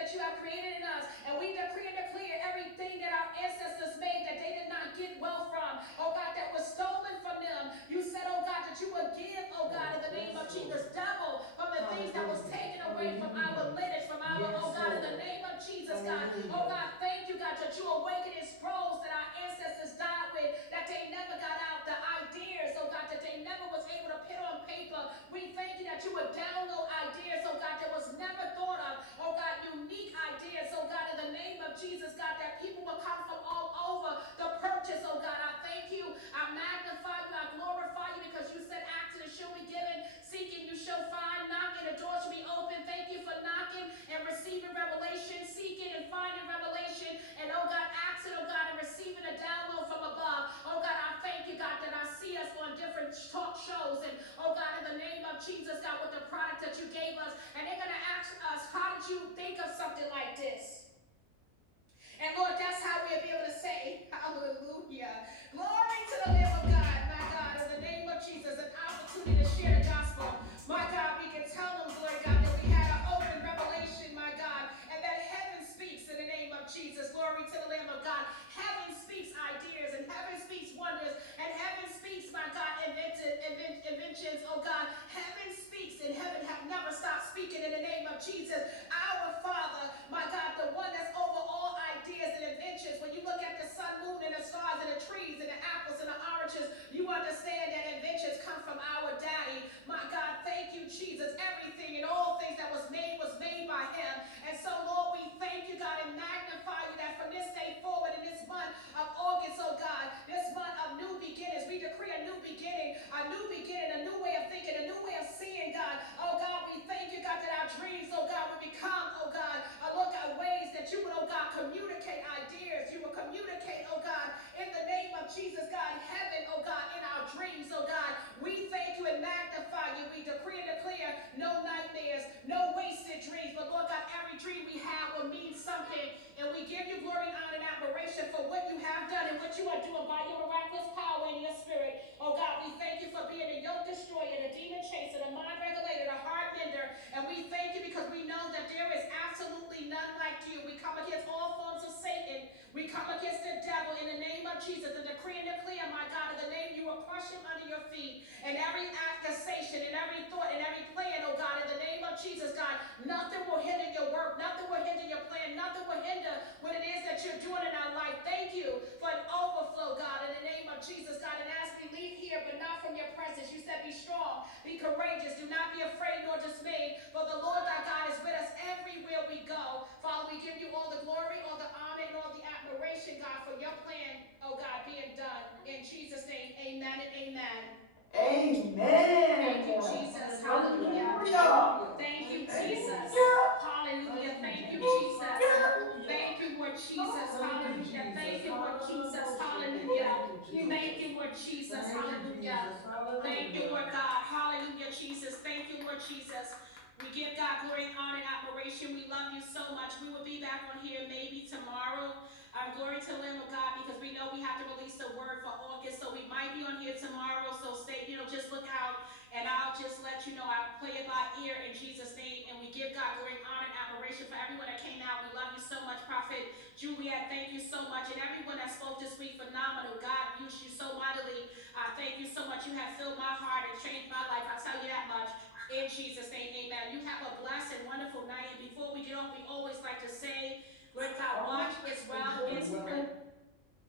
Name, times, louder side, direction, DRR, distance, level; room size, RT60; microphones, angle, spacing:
voice 1, 0.0-25.0 25.3-28.9 29.2-32.7 33.0-33.2 33.4-40.0 40.3-56.0 56.3-60.5 62.2-63.9 64.2-70.3 70.7-78.2 78.5-99.6 99.9-108.7 108.9-118.4 118.7-124.3 124.5-128.1 128.4-136.1 136.4-141.9 142.2-146.9 147.1-147.7 147.9-152.4 152.7-166.4 166.6-174.4 174.6-179.8 180.0-184.1 184.4-187.6 189.4-191.2 192.0-193.1 193.6-195.4 196.1-200.2 200.7-202.6 203.2-206.4 207.0-212.2 212.5-213.7 214.0-218.9 219.3-221.9 222.2-226.4 226.8-228.9 229.2-231.4 231.7-235.2 235.5-240.5 240.9-242.9, left 1 dB, 30° right, -9 dB, 0.9 m, -38 dB
voice 2, 9.7-10.7 11.8-12.6 12.8-13.6 14.2-15.2 15.9-16.7 190.1-193.2 194.1-196.4 197.3-201.0 201.7-203.8 242.5-243.0, equal, 60° left, -4 dB, 0.8 m, -41 dB
sound 1, 65.9-66.9 67.2-67.8 68.3-68.4 68.9-69.9 70.2-70.8 71.3-71.4 71.9-72.9 73.2-73.8 74.1-74.2, left 2 dB, 80° right, 1.2 m, -29 dB
voice 3, 188.1-190.0 190.5-191.8 192.5-193.5 194.8-195.7 197.0-197.8 199.9-200.1 200.5-200.7 241.3-241.6 242.4-243.0, left 1 dB, 85° left, -2 dB, 1.2 m, -29 dB
3.2 x 2.3 x 2.2 m, 0.99 s
omnidirectional pair, 1.4 m